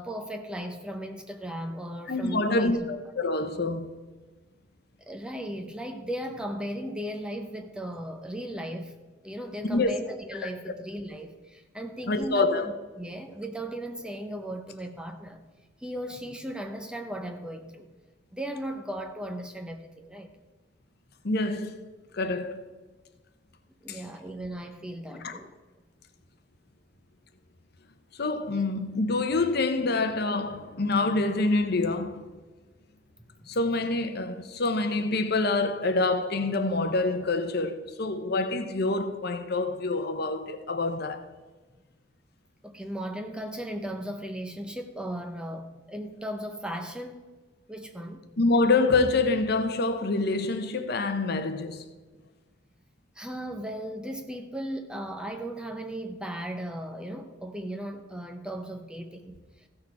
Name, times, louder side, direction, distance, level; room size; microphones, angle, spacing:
voice 1, 0.0-2.9 3.2-3.4 5.0-8.9 9.2-15.4 15.8-17.9 18.3-20.3 23.8-25.6 33.4-33.5 42.6-47.3 47.7-48.3 53.2-59.4, right 1 dB, 5° right, 0.8 m, -36 dB
voice 2, 2.1-3.9 9.7-9.9 10.4-10.5 12.1-12.7 21.2-21.9 22.1-22.6 23.9-24.0 25.2-25.4 28.2-32.3 33.5-41.2 48.4-51.8, left 3 dB, 55° left, 0.8 m, -26 dB
15.0 x 6.4 x 4.7 m
head